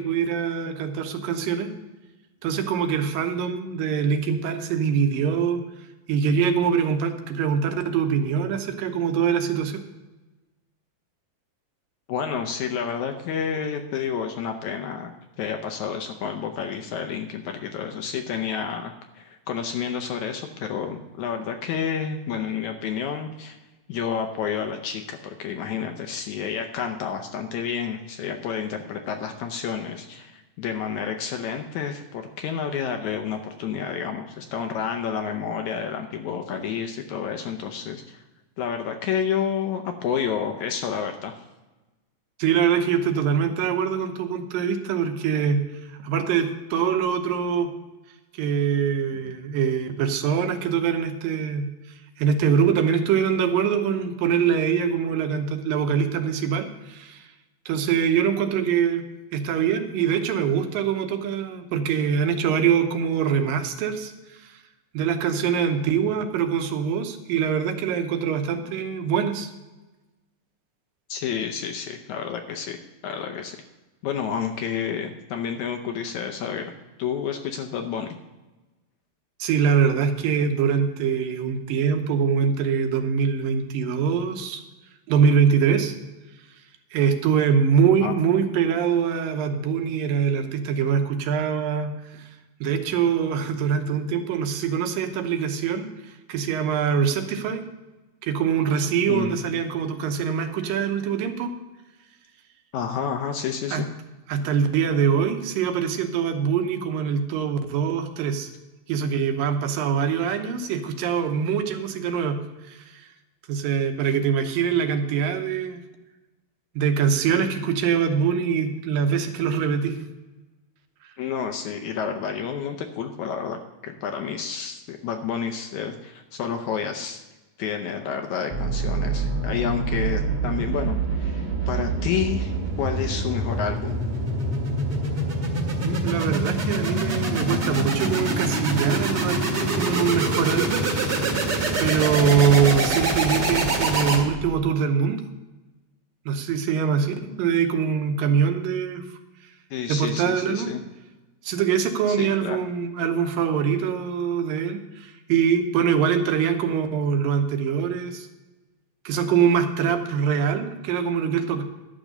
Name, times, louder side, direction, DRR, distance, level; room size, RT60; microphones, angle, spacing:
voice 1, 0.0-1.7 2.4-5.6 6.1-9.8 42.4-45.6 46.0-47.7 48.3-51.7 52.2-57.3 57.7-59.0 59.3-64.5 64.9-69.5 79.4-84.6 85.1-86.0 86.9-92.3 92.6-97.6 98.2-101.5 103.7-103.9 104.3-108.5 108.9-112.4 112.6-113.1 113.5-115.8 116.8-120.0 135.8-140.9 141.8-145.2 146.3-149.1 149.9-150.7 151.4-158.3 159.1-161.6, right 7 dB, 85° right, 6 dB, 2.6 m, -23 dB
voice 2, 12.1-23.6 23.9-38.2 38.6-41.4 71.1-73.6 74.0-76.7 77.0-78.1 88.0-88.1 99.1-99.6 102.7-103.9 121.2-127.2 127.6-132.5 132.8-134.0 149.7-150.8 152.1-152.7, left 7 dB, 75° left, 5 dB, 1.8 m, -30 dB
sound 1, 128.5-144.6, right 2 dB, 40° right, 2.1 m, -25 dB
12.0 x 6.3 x 6.6 m, 1.1 s
omnidirectional pair, 4.0 m